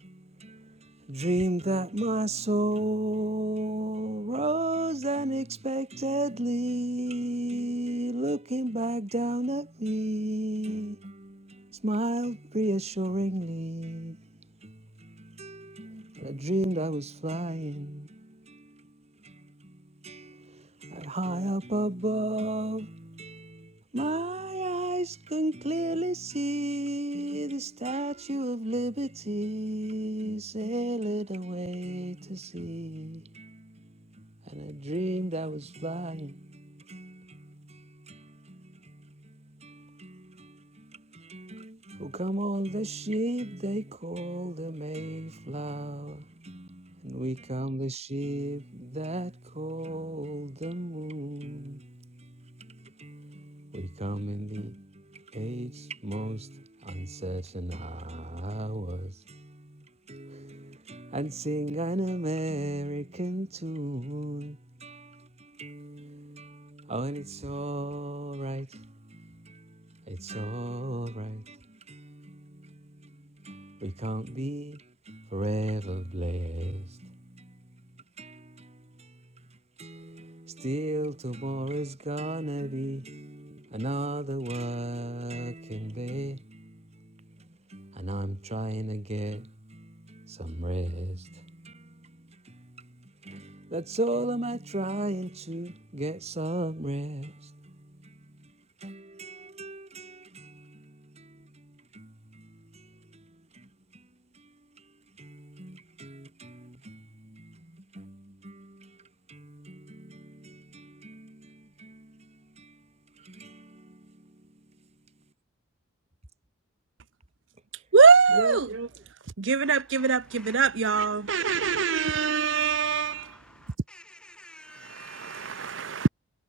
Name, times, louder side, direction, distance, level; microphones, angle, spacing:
voice 1, 0.0-77.6 78.2-98.5 98.8-104.1 104.3-112.9 113.1-114.4 118.3-118.6, right 1 dB, 30° right, 2.5 m, -34 dB
voice 2, 117.9-118.9 119.4-123.3 124.9-126.1, right 5 dB, 65° right, 0.8 m, -22 dB
voice 3, 119.6-126.1, left 1 dB, 5° left, 7.0 m, -53 dB
head